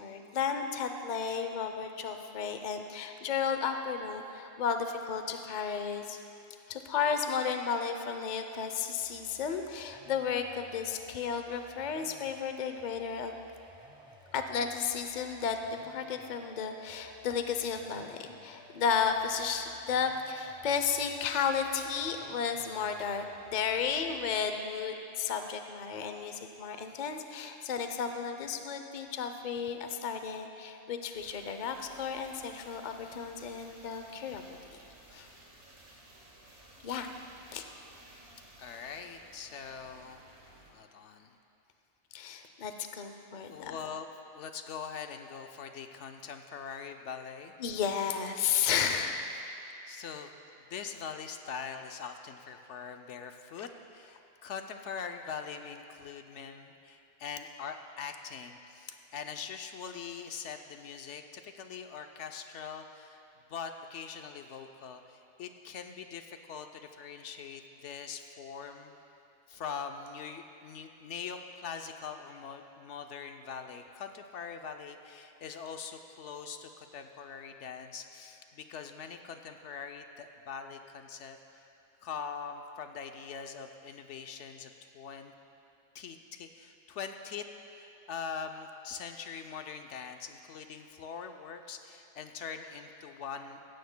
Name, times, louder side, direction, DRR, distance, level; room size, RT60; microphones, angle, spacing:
voice 1, 0.0-6.2 6.7-13.3 14.3-15.6 15.8-34.5 35.1-35.3 36.8-37.1 37.5-37.6 42.1-43.8 47.6-49.4, left 6 dB, 45° left, 6 dB, 0.7 m, -33 dB
sound 1, 9.0-24.5, equal, 5° right, 1.6 m, -57 dB
sound 2, 31.1-40.7, right 1 dB, 65° right, 2.0 m, -56 dB
voice 2, 38.6-40.2 40.7-41.3 43.5-44.1 44.3-47.5 49.9-50.3 50.7-63.2 63.5-68.9 69.5-81.7 82.0-85.3 85.9-87.5 87.7-93.6, left 6 dB, 75° left, 6 dB, 0.9 m, -43 dB
16.0 x 15.5 x 2.2 m, 2.6 s
omnidirectional pair, 1.2 m